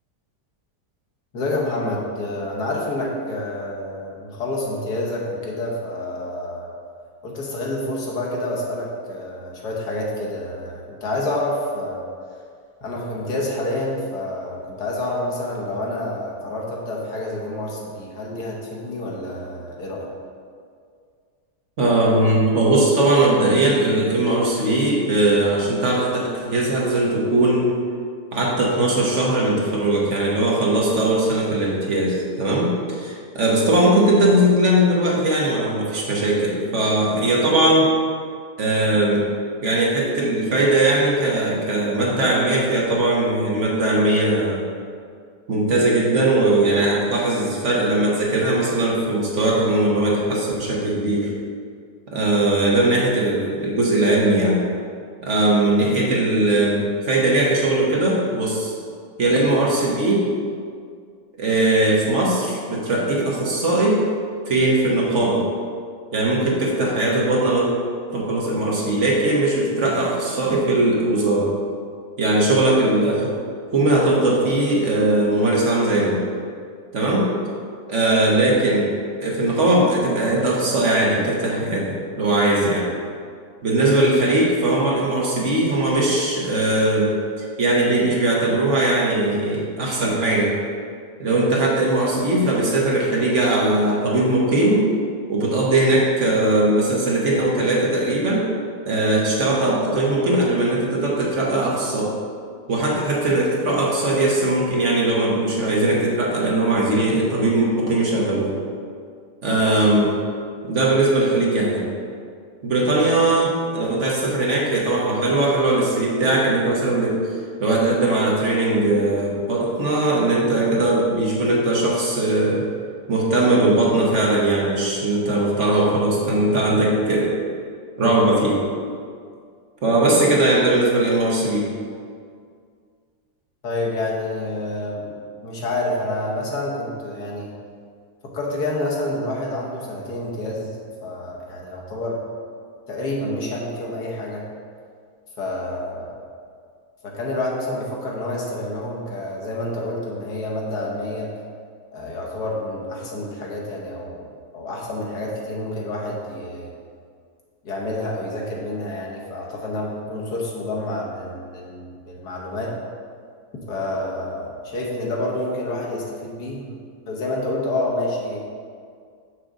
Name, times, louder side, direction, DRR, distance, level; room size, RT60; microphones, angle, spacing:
voice 1, 1.3-6.7 7.2-12.0 12.8-20.1 133.6-135.1 135.4-137.5 138.3-140.7 141.0-142.2 142.9-144.4 145.4-146.2 147.0-151.3 151.9-156.7 157.6-162.7 163.7-166.8 167.1-168.4, left 1 dB, 85° left, -3 dB, 1.7 m, -28 dB
voice 2, 21.8-27.7 28.3-37.9 38.6-39.3 39.6-44.6 45.5-51.3 52.1-54.6 55.2-58.7 59.2-60.3 61.4-64.0 64.5-65.4 66.1-67.7 68.1-71.5 72.2-73.3 73.7-76.2 76.9-77.3 77.9-78.9 79.2-82.9 83.6-87.1 87.6-90.5 91.2-94.9 95.3-98.5 98.9-102.1 102.7-108.5 109.4-110.1 110.6-111.9 112.6-117.2 117.6-122.6 123.1-127.3 128.0-128.6 129.8-131.7, right 2 dB, 50° right, -4 dB, 1.4 m, -19 dB
6.7 x 6.2 x 3.7 m, 2.1 s
omnidirectional pair, 1.7 m